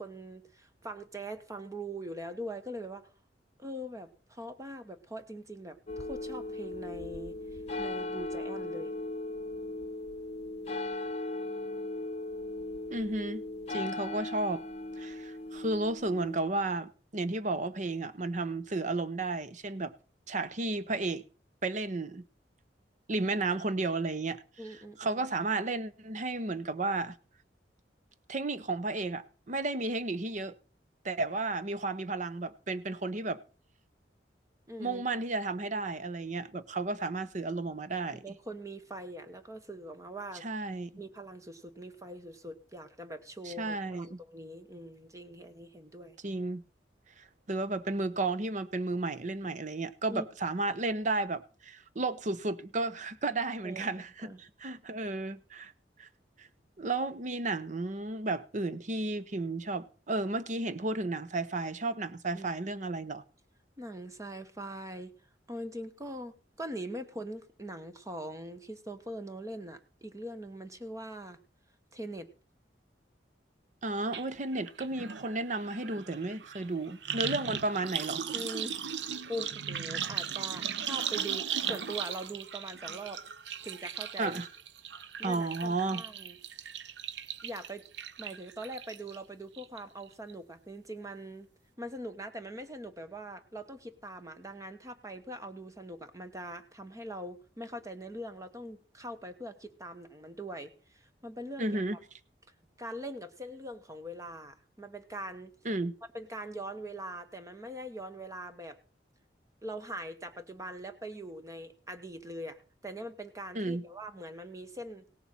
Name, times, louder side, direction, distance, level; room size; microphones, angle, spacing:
voice 1, 0.0-3.1 3.6-8.9 24.6-25.2 34.7-35.0 35.7-35.8 38.1-40.5 41.0-46.2 50.1-50.3 53.6-54.4 62.3-62.5 63.8-65.1 65.5-71.4 71.9-72.3 78.3-78.8 79.3-83.2 83.6-84.4 85.2-86.4 87.4-87.9 88.2-91.5 91.8-102.0 102.8-105.5 106.1-108.8 109.6-115.0, right 1 dB, 20° right, 1.1 m, -42 dB
sound 1, 5.9-16.4, left 2 dB, 35° left, 0.9 m, -38 dB
voice 2, 12.9-13.4 13.7-14.6 15.0-19.9 20.3-21.2 21.6-22.2 23.1-24.4 25.0-27.2 28.3-30.6 31.0-33.4 34.8-38.2 40.4-40.9 43.4-44.2 46.2-46.6 47.2-55.7 56.0-56.1 56.4-56.5 56.8-63.2 73.8-78.2 84.2-84.5 85.2-86.0 101.6-102.0 105.6-105.9 113.5-113.8, right 2 dB, 45° right, 0.8 m, -33 dB
sound 2, 74.1-74.2 74.5-89.2 89.5-90.0 90.3-90.4, right 8 dB, 85° right, 0.7 m, -37 dB
17.0 x 7.2 x 5.7 m
head